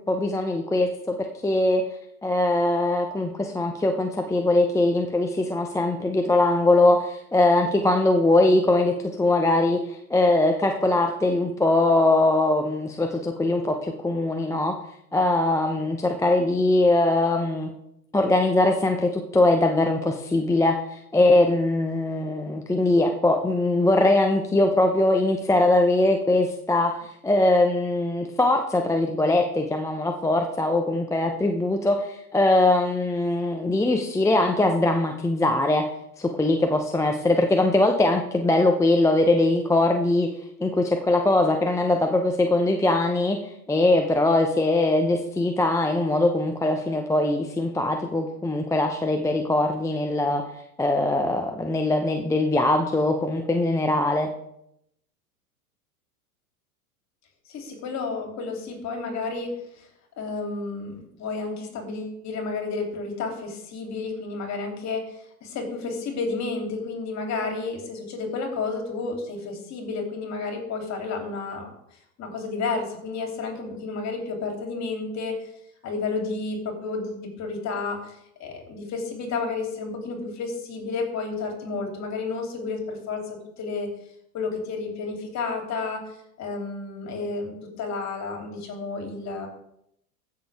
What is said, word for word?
Ho bisogno di questo perché, ehm, comunque sono anch'io consapevole che gli imprevisti sono sempre dietro l'angolo, ehm, anche quando vuoi, come hai detto tu magari, ehm, calcolarteli un po', mhmm, soprattutto quelli un po' più comuni, no, uhm, cercare di, uhm, organizzare sempre tutto è davvero impossibile. Ehm, quindi ecco, mhmm, vorrei anch'io proprio iniziare ad avere questa, ehm, "forza" tra virgolette, chiamiamola forza o comunque attributo, uhm, di riuscire anche a sdrammatizzare su quelli che possono essere perché tante volte è anche bello quello, avere dei ricordi in cui c'è quella cosa che non è andata proprio secondo i piani e però si è gestita in un modo comunque alla fine poi simpatico, che comunque lascia dei bei ricordi nel ehm, nel nel del viaggio o comunque in generale. Sì, sì, quello quello sì. Poi magari, uhm, puoi anche stabilire magari delle priorità flessibili, quindi magari anche essere più flessibile di mente, quindi magari se succede quella cosa tu sei flessibile, quindi magari puoi fare la una una cosa diversa, quindi essere anche un pochino magari più aperta di mente a livello di proprio di priorità, ehm, di flessibilità, magari essere un pochino più flessibile può aiutarti molto. Magari non seguire per forza tutte le quello che ti eri pianificata, ehm, e tutta la la diciamo il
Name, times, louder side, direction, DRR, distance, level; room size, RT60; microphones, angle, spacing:
voice 1, 0.0-1.8 2.2-14.8 15.1-17.7 18.1-35.9 36.2-40.3 40.6-50.4 50.8-54.3, left 2 dB, 5° left, 3 dB, 0.7 m, -21 dB
voice 2, 57.5-59.9 60.2-65.2 65.4-71.7 72.2-75.4 75.8-83.9 84.3-86.0 86.4-89.5, left 4 dB, 35° left, 2 dB, 3.2 m, -31 dB
15.5 x 6.6 x 3.6 m, 0.76 s
hypercardioid pair, 100°, 45 cm